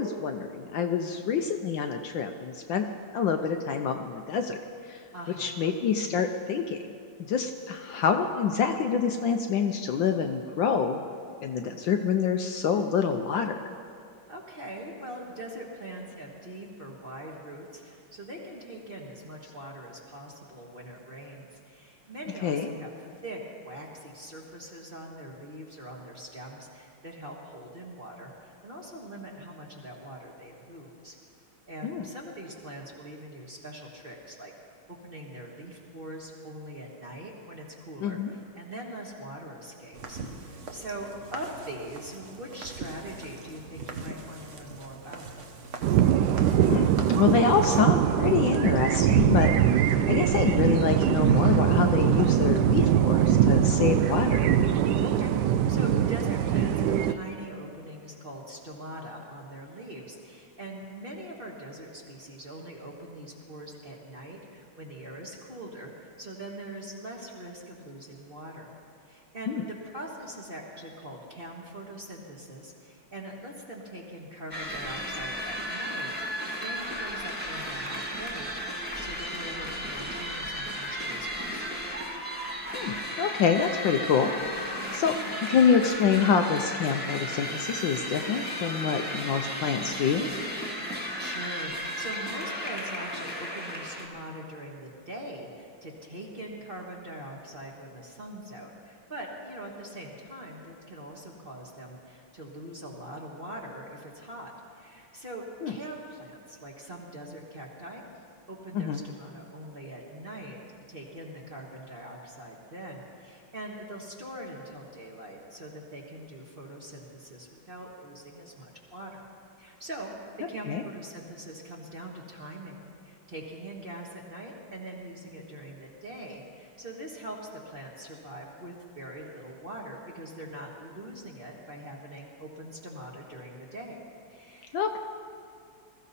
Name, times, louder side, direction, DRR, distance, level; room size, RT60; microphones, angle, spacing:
voice 1, 0.0-2.9 3.1-4.6 4.9-5.0 5.4-6.8 7.3-11.1 11.4-13.6 22.4-22.7 31.8-32.1 38.0-38.3 46.6-54.4 69.5-69.6 82.7-85.2 85.5-90.3 105.6-105.7 108.7-109.0 120.7-120.8 134.7-135.0, left 6 dB, 70° left, 5 dB, 1.3 m, -26 dB
voice 2, 5.1-5.7 14.3-22.9 23.2-31.2 31.7-45.3 55.0-68.7 69.0-78.5 79.0-81.8 90.9-108.0 108.5-110.6 110.9-119.2 119.6-134.0 134.3-135.0, right 1 dB, 30° right, -2 dB, 1.5 m, -42 dB
sound 1, 39.9-47.8, right 3 dB, 50° right, 0.9 m, -42 dB
sound 2, 45.8-57.1, right 10 dB, 80° right, 0.9 m, -22 dB
sound 3, 74.5-94.1, equal, 5° right, 1.4 m, -34 dB
20.5 x 14.0 x 4.2 m, 2.6 s
omnidirectional pair, 2.4 m